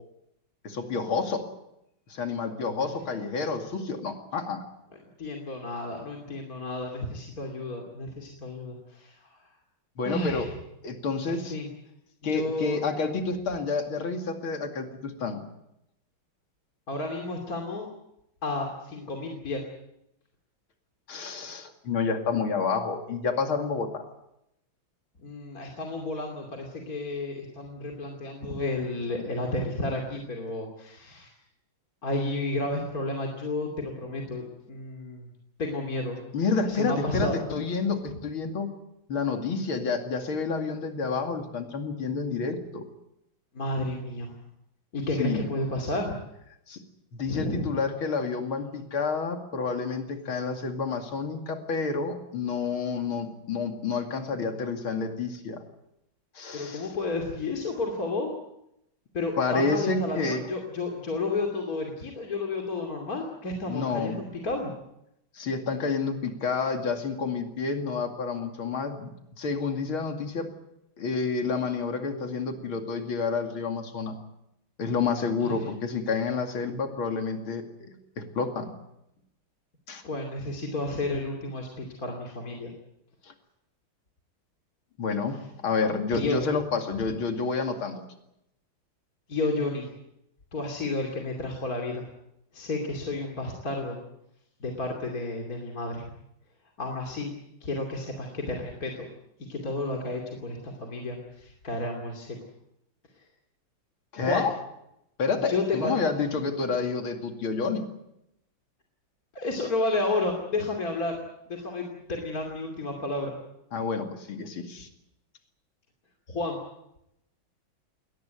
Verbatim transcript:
eso piojoso, ese animal piojoso, callejero, sucio, no, ah, ah. No entiendo nada, no entiendo nada, necesito ayuda, necesito ayuda. Bueno, pero Ay, en entonces, fin, ¿qué, qué, yo a qué altitud están? ¿Ya, ya revisaste a qué altitud están? ahora mismo estamos a cinco mil pies. No, ya está muy abajo. Y ya pasaron Bogotá. Mm, Estamos volando, parece que están replanteando el, el aterrizar aquí, pero hay graves problemas, yo te lo prometo. Mm, Tengo miedo. Mierda, Se me ha espérate, espérate, pasado. estoy viendo, estoy viendo la noticia. Ya, ya se ve el avión desde abajo, lo están transmitiendo en directo. Madre mía. ¿Y qué crees que puede Sí. pasar? Sí. Dice el titular que el avión va en picada, probablemente cae en la selva amazónica, pero no, no, no, no alcanzaría a aterrizar en Leticia. ¿Pero cómo puede decir eso, por favor? Pero habla la Parece instalación, que yo, yo, yo lo veo todo erguido, yo lo veo todo normal. ¿Qué estamos cayendo en no. picado? Si están cayendo en picada, ya cinco mil pies, no da para mucho más. Según dice la noticia, eh, la maniobra que está haciendo el piloto es llegar al río Amazonas. Es lo más seguro, Ay, porque si caen en la selva, probablemente eh, explotan. pues necesito hacer el último speech para mi familia. Bueno, a ver, yo, Tío, yo se los paso, yo, yo, yo voy anotando aquí. tío Johnny, tú has sido el que me trajo a la vida. Sé que soy un bastardo de parte de, de mi madre. Aún así, quiero que sepas que te respeto y que todo lo que ha hecho por esta familia caerá en buen seco. ¿Qué? ¿What? Espérate, Yo te tú no me habías dicho que tú eras hijo de tu tío Johnny. Eso no vale ahora. Déjame hablar. Déjame terminar mi última palabra. Ah, bueno, pues sigue, sí. Juan,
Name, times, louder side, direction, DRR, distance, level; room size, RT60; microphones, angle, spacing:
voice 1, 0.6-1.4 2.1-4.6 10.0-10.5 10.8-11.6 12.2-15.4 21.1-24.1 36.3-38.7 39.1-42.8 45.2-45.5 46.7-46.8 47.1-55.6 56.3-56.9 59.4-60.4 63.7-64.2 65.4-69.1 69.4-70.5 71.0-74.2 74.8-78.7 79.9-80.0 85.0-85.4 85.6-88.0 104.1-104.5 105.2-107.9 113.7-114.9, left 4 dB, 90° left, 5 dB, 3.3 m, -29 dB
voice 2, 5.2-9.1 10.0-10.5 11.3-11.7 12.3-12.8 16.9-17.9 18.4-19.6 25.2-31.3 32.0-35.3 35.6-36.2 36.7-37.4 38.1-38.2 43.5-44.3 44.9-46.2 47.2-47.7 56.5-58.3 59.1-64.7 75.4-75.7 80.0-82.7 86.1-86.4 89.3-89.9 90.5-92.0 92.5-94.0 94.6-96.0 96.8-97.3 97.6-99.1 99.5-102.4 104.2-104.5 105.5-105.9 109.3-111.1 111.5-113.3 116.3-116.6, left 2 dB, 45° left, 1 dB, 3.1 m, -31 dB
21.5 x 18.5 x 9.3 m, 0.83 s
omnidirectional pair, 2.2 m